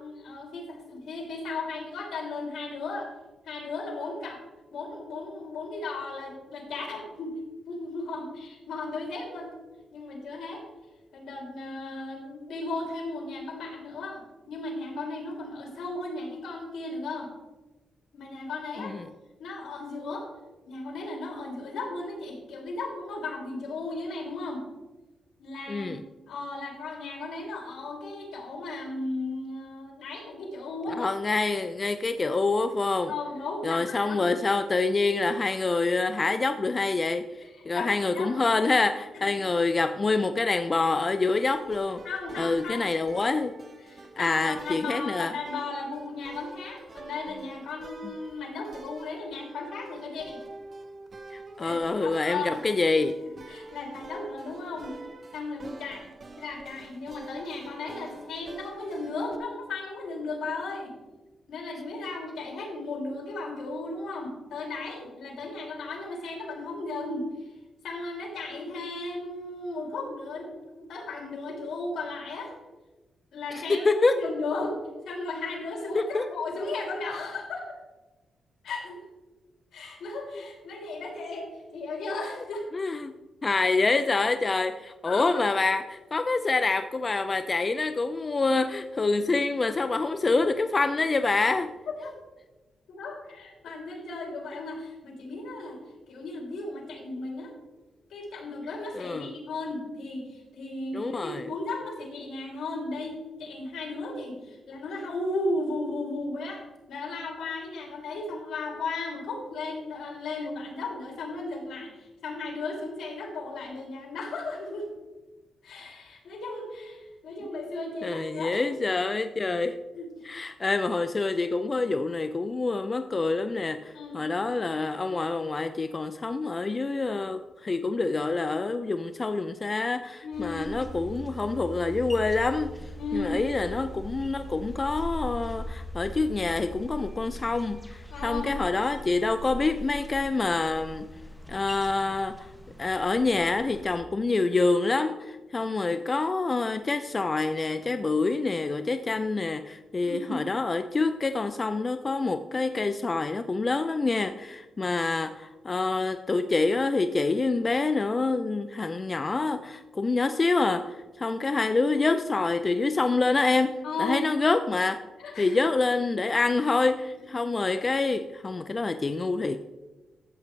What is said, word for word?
ở phía phía, phía sau hai cái gót chân luôn, hai đứa hai đứa là bốn cặp bốn bốn bốn cái đò là là trả mòn mòn đôi dép luôn, nhưng mà chưa hết. Đợt uh, đi vô thêm một nhà các bạn nữa, nhưng mà nhà con này nó còn ở sâu hơn nhà cái con kia được không? Mà nhà con đấy ừ. nó ở giữa, nhà con đấy là nó ở giữa dốc luôn đó chị, kiểu cái dốc nó vào hình chữ U như thế này đúng không? Là ừ. ờ, là con nhà con đấy nó ở cái chỗ mà đáy của cái chữ U á. Ờ, ngay ngay cái chữ U á phải không? Ờ, đúng, rồi xong rồi sao tự nhiên là hai người thả dốc được hay vậy? Rồi hai người cũng hên ha, hai người gặp nguyên một cái đàn bò ở giữa dốc luôn. Ừ, cái này là quá. À, chuyện khác nữa. Đàn bò là một nhà con khác, còn đây là nhà con mà dốc chữ U đấy là nhà con khác rồi cái gì? Ừ, ừ, rồi em gặp cái gì? Là thả dốc rồi đúng không? Xong rồi mình chạy, là chạy, nhưng mà tới nhà con đấy là xe nó không có dừng được, nó không phanh không có dừng được bà ơi. Nên là chị biết sao, chạy hết một nửa cái vòng chữ U đúng không? Tới đáy là tới nhà con nói, nhưng mà xe nó vẫn không dừng. Xong rồi nó chạy thêm một khúc nữa, tới khoảng nửa chữ U còn lại á, là xe nó không dừng được. Xong rồi hai đứa xuống, ngồi xuống nhà con đó. nó, nó chị đó chị, chị hiểu chưa? Hài dễ sợ trời. Ủa mà bà có cái xe đạp của bà bà chạy nó cũng thường xuyên mà sao bà không sửa được cái phanh đó vậy bà? Phanh trên chơi của bà mà mà chị biết đó là kiểu như là ví dụ mà chạy một mình á, cái trọng lực đó nó sẽ ừ. nhẹ hơn thì thì đúng rồi, cuốn dốc nó sẽ nhẹ nhàng hơn. Đây chạy hai đứa chị là nó lao vù vù vù vù vậy á, là nó lao qua cái nhà con đấy, xong lao qua một khúc lên lên một đoạn dốc nữa, xong nó dừng lại, xong hai đứa xuống xe dắt bộ lại về nhà đó. nói chung nói chung hồi xưa chị à, dễ sợ trời. Ê mà hồi xưa chị cũng có vụ này cũng mắc cười lắm nè. ừ. Hồi đó là ông ngoại bà ngoại chị còn sống ở dưới thì cũng được gọi là ở vùng sâu vùng xa, ừ. mà nó cũng không thuộc là dưới quê lắm, ừ. nhưng mà ý là nó cũng nó cũng có ở trước nhà thì cũng có một con sông. Xong cái hồi đó chị đâu có biết mấy cái mà à, ở nhà thì trồng cũng nhiều vườn lắm, xong rồi có trái xoài nè, trái bưởi nè, rồi trái chanh nè. Thì ừ. hồi đó ở trước cái con sông nó có một cái cây xoài nó cũng lớn lắm nha. Mà uh, tụi chị á, thì chị với con bé nữa, thằng nhỏ cũng nhỏ xíu à. Xong cái hai đứa vớt xoài từ dưới sông lên đó em, ừ. là thấy nó rớt mà thì vớt lên để ăn thôi. Không rồi cái không mà cái đó là chị ngu thiệt.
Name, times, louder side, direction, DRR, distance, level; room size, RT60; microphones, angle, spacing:
voice 1, 0.0-3.1 3.4-4.4 4.7-7.3 7.7-9.5 9.9-10.6 11.1-17.3 18.1-18.9 19.4-20.3 20.7-24.6 25.4-25.9 26.3-31.1 33.1-34.2 37.4-38.3 39.1-39.3 42.0-42.9 43.8-50.4 51.6-52.6 53.3-54.9 55.3-56.1 56.4-60.9 61.5-67.5 67.8-72.6 73.3-74.8 75.0-77.7 78.6-79.0 79.7-82.7 85.0-85.4 91.9-92.1 92.9-95.8 96.1-97.5 98.1-106.6 106.9-114.9 115.6-118.8 119.5-119.6 119.9-120.1 123.9-124.3 130.2-130.6 133.0-133.4 138.1-138.6 150.0-150.5 163.8-164.2 165.2-165.5, left 3 dB, 80° left, -1 dB, 2.9 m, -35 dB
voice 2, 25.7-26.0 31.0-33.1 33.6-37.3 37.7-42.0 42.4-43.5 44.2-45.3 51.3-53.1 73.7-74.1 75.9-76.3 82.7-83.1 83.4-91.7 98.9-99.3 100.9-101.5 117.5-117.6 118.0-119.8 120.3-132.7 133.1-141.1 141.5-142.5 142.8-165.0 165.4-169.6, left 3 dB, 30° left, 9 dB, 0.4 m, -26 dB
sound 1, 41.4-59.4, right 2 dB, 40° right, 0.9 m, -47 dB
sound 2, 130.3-144.0, equal, 5° left, 0.9 m, -41 dB
13.0 x 7.7 x 3.2 m, 1.1 s
cardioid pair, 90°, 0 cm